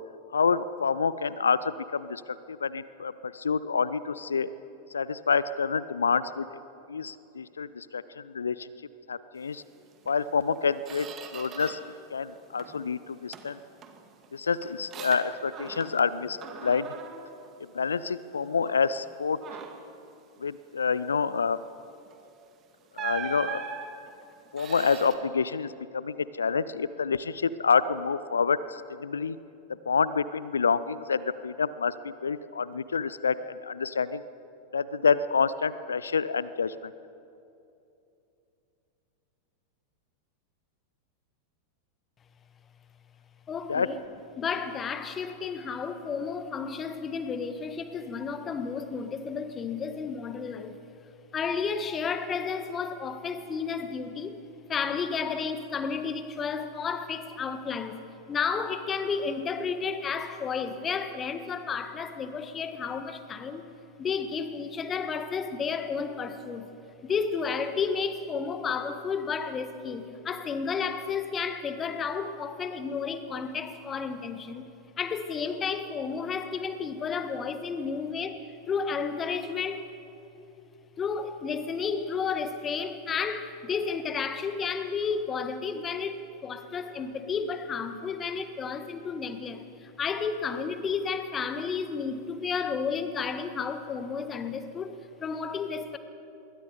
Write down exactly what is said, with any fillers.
However, FOMO can also become destructive when it uh, pursued only to say, satisfy external demands. With increased digital distraction, relationships have changed. While FOMO can create closeness, it can also lead to distance. Distance is, uh, expectations are misaligned. Balancing FOMO as support with, uh, you know, uh, uh, you know, FOMO as obligation is becoming a challenge. If the relationships are to move forward sustainably, the bond between belongings and the freedom must be built on mutual respect and understanding rather than constant pressure and judgment. Okay, That but that shift in how FOMO functions within relationships is one of the most noticeable changes in modern life. Earlier, shared presence was often seen as duty, family gatherings, community rituals, or fixed outlines. Now, it can be interpreted as choice, where friends or partners negotiate how much time they give each other versus their own pursuits. This duality makes FOMO powerful but risky. A single absence can trigger doubt, often ignoring context or intention. At the same time, FOMO has given people a voice in new ways through encouragement, through listening, through restraint, and this interaction can be positive when it fosters empathy but harmful when it turns into neglect. I think communities and families need to play a role in guiding how FOMO is understood, promoting respect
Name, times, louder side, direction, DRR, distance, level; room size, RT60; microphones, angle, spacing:
voice 1, 0.3-2.2 2.6-4.5 4.9-6.5 6.9-8.7 9.1-9.6 10.1-11.1 11.3-11.8 12.1-13.6 14.3-16.9 17.7-19.4 20.4-21.6 23.0-23.6 24.5-29.4 29.9-31.9 32.2-34.2 34.7-36.7 43.7-43.9, left 5 dB, 70° left, 17 dB, 0.5 m, -27 dB
Squeak, 10.0-10.2 10.6-12.0 12.3-12.9 13.3-16.1 16.4-18.2 18.7-18.9 19.3-19.9 22.1-22.2 22.9-25.2, right 7 dB, 30° right, 2.2 m, -41 dB
voice 2, 43.5-44.0 44.4-50.8 51.3-54.4 54.7-58.0 58.3-63.6 64.0-66.7 67.0-74.7 75.0-78.4 78.7-79.9 81.0-94.9 95.2-96.0, left 5 dB, 25° left, 10 dB, 1.5 m, -32 dB
26.0 x 23.0 x 5.1 m, 2.8 s
figure-of-eight pair, 90°, 0 cm